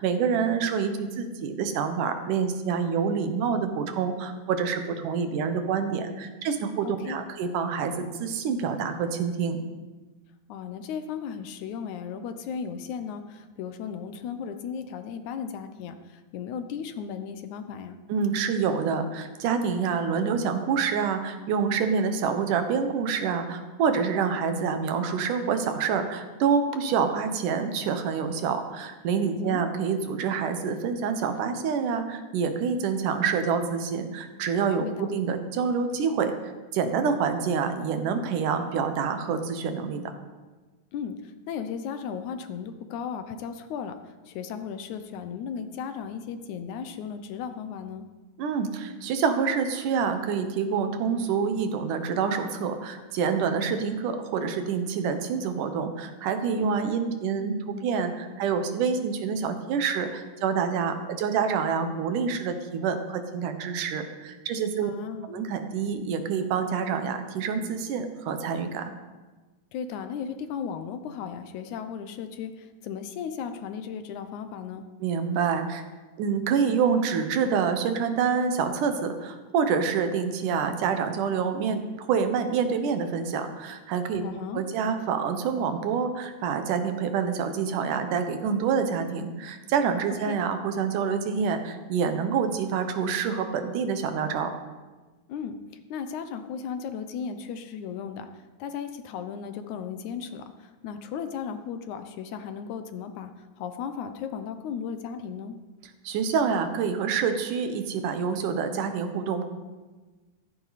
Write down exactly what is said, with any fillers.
每个人说一句自己的想法儿，练习啊有礼貌的补充，或者是不同意别人的观点。这些互动呀，OK。可以帮孩子自信表达和倾听。哦，那这些方法很实用诶。如果资源有限呢，比如说农村或者经济条件一般的家庭啊，有没有低成本练习方法呀？嗯，是有的。家庭呀，轮流讲故事啊，用身边的小物件儿编故事啊，或者是让孩子啊描述生活小事儿，都不需要花钱，却很有效。邻里间啊，可以组织孩子分享小发现呀，也可以增强社交自信。只要有对的。固定的交流机会，简单的环境啊，也能培养表达和自学能力的。嗯，那有些家长文化程度不高啊，怕教错了，学校或者社区啊，能不能给家长一些简单实用的指导方法呢？嗯，学校和社区啊，可以提供通俗易懂的指导手册、简短的视频课，或者是定期的亲子活动，还可以用啊音频、图片，还有微信群的小贴士，教大家教家长呀鼓励式的提问和情感支持。这些资源啊。门槛低，也可以帮家长呀提升自信和参与感。对的，那有些地方网络不好呀，学校或者社区怎么线下传递这些指导方法呢？明白，嗯，可以用纸质的宣传单、小册子，或者是定期啊家长交流面会面面对面的分享，还可以和嗯哼。家访、村广播，把家庭陪伴的小技巧呀带给更多的家庭。家长之间 OK。呀互相交流经验，也能够激发出适合本地的小妙招儿。嗯，那家长互相交流经验确实是有用的，大家一起讨论呢，就更容易坚持了。那除了家长互助啊，学校还能够怎么把好方法推广到更多的家庭呢？学校呀可以和社区一起把优秀的家庭互动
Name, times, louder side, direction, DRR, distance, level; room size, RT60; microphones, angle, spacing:
voice 1, 0.0-9.6 18.1-40.1 48.4-64.9 65.3-68.9 75.0-75.8 76.2-94.6 106.0-109.4, right 6 dB, 80° right, 7 dB, 2.7 m, -27 dB
voice 2, 6.8-7.2 10.5-18.0 29.3-29.6 34.8-35.1 40.9-48.1 56.6-56.9 64.8-65.3 69.7-74.9 84.2-84.6 90.3-90.4 95.3-95.6 95.9-105.6, left 7 dB, 75° left, 9 dB, 2.2 m, -36 dB
14.5 x 14.5 x 4.2 m, 1.3 s
omnidirectional pair, 3.6 m